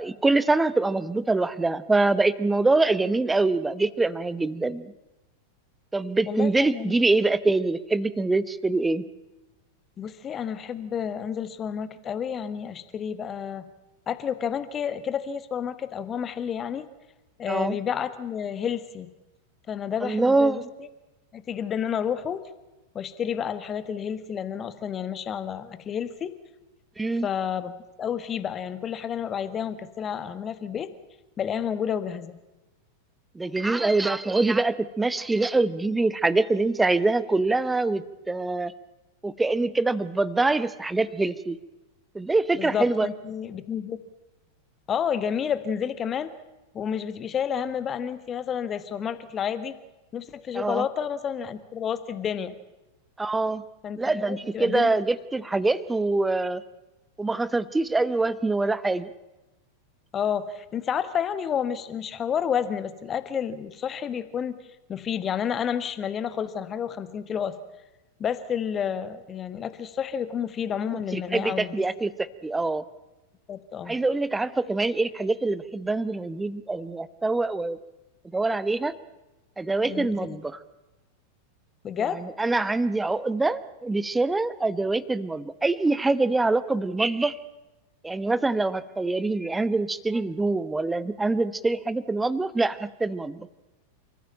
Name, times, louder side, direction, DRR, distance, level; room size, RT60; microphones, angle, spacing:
voice 1, 0.0-4.9 5.9-9.0 17.5-17.8 20.0-20.7 27.0-27.3 33.3-38.7 39.2-41.6 42.1-43.1 50.5-50.9 53.2-53.6 54.0-56.6 57.2-59.1 71.1-72.1 72.4-72.8 73.9-77.8 78.3-78.9 79.6-80.6 82.0-87.4 88.0-93.5, right 3 dB, 10° right, 17 dB, 0.9 m, -24 dB
voice 2, 6.3-6.9 10.0-13.7 14.1-16.9 17.4-19.1 19.7-20.6 21.3-22.4 22.9-26.3 27.2-30.9 31.4-32.4 42.6-44.0 44.9-46.3 46.7-49.7 50.1-52.5 53.8-55.0 60.1-64.5 64.9-67.6 68.2-71.8 73.5-74.0 79.8-80.4 81.8-82.2, left 8 dB, 25° left, 12 dB, 1.5 m, -30 dB
29.0 x 15.0 x 8.8 m, 1.0 s
figure-of-eight pair, 90°, 0 cm